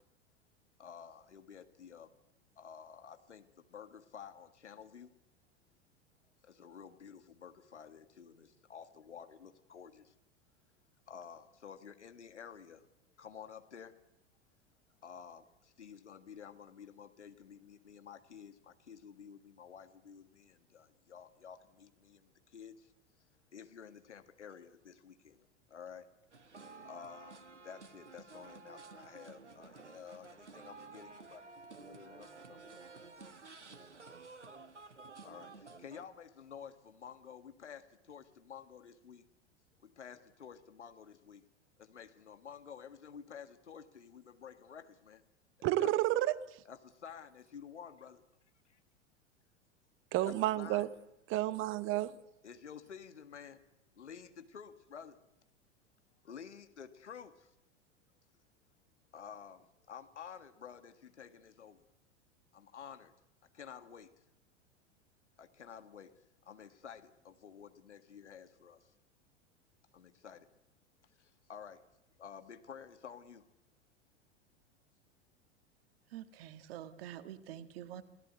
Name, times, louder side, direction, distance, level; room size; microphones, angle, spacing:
voice 1, 0.8-2.1 2.6-5.1 6.4-10.2 11.1-12.9 13.2-13.9 15.0-22.9 23.5-25.4 25.7-26.1 26.8-32.9 35.2-39.2 39.8-41.4 41.8-45.2 45.6-45.9 46.7-48.2 48.7-48.8 50.2-50.9 52.4-53.6 53.9-55.2 56.2-57.5 59.1-61.8 62.5-63.1 63.5-64.1 65.4-66.1 66.5-68.9 69.9-70.5 71.2-71.8 72.2-73.4, left 7 dB, 80° left, 1.7 m, -51 dB
sound 1, 26.3-36.0, right 4 dB, 90° right, 1.2 m, -53 dB
voice 2, 45.6-46.3 50.1-50.9 51.3-52.2, right 15 dB, 35° right, 1.1 m, -30 dB
voice 3, 76.1-78.0, right 11 dB, 55° right, 1.8 m, -46 dB
28.0 x 17.0 x 8.2 m
figure-of-eight pair, 90°, 35 cm